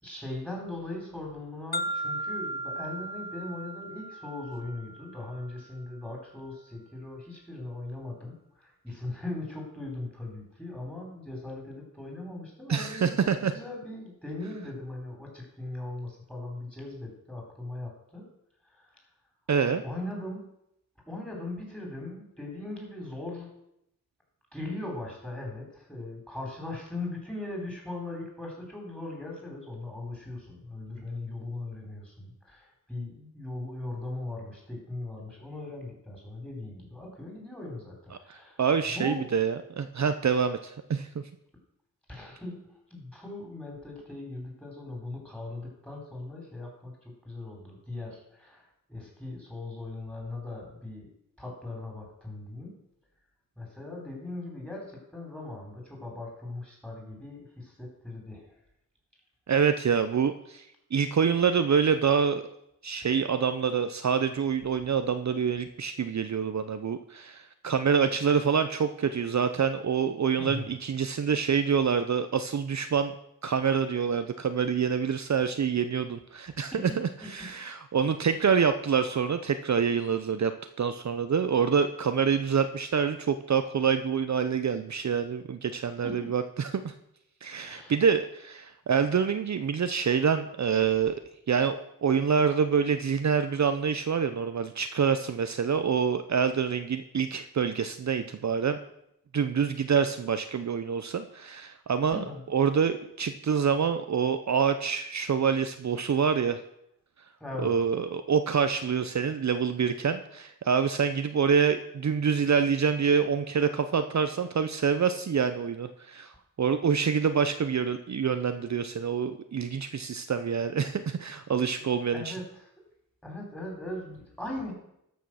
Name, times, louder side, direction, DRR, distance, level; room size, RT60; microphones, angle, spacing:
voice 1, 0.0-18.3 18.6-19.0 19.8-20.4 21.1-23.5 24.5-38.6 38.9-39.3 42.1-51.1 51.4-52.7 53.6-58.6 70.4-70.7 76.5-77.0 78.3-78.6 86.0-86.3 87.6-88.0 102.1-102.5 107.4-107.8 120.9-121.0 121.8-121.9 122.1-122.7 123.2-124.7, left 2 dB, 5° left, -1 dB, 4.2 m, -39 dB
sound 1, 1.7-5.7, right 1 dB, 30° left, 0.7 m, -36 dB
voice 2, 12.7-13.5 19.5-19.8 38.3-41.1 59.5-60.7 60.9-62.4 62.8-73.2 73.4-76.7 77.0-80.5 80.8-86.9 87.4-91.2 91.5-98.8 99.3-102.2 102.5-106.6 107.6-116.3 116.6-122.3, right 6 dB, 55° right, 9 dB, 0.6 m, -26 dB
12.5 x 6.3 x 6.3 m, 0.79 s
wide cardioid pair, 100°, 33 cm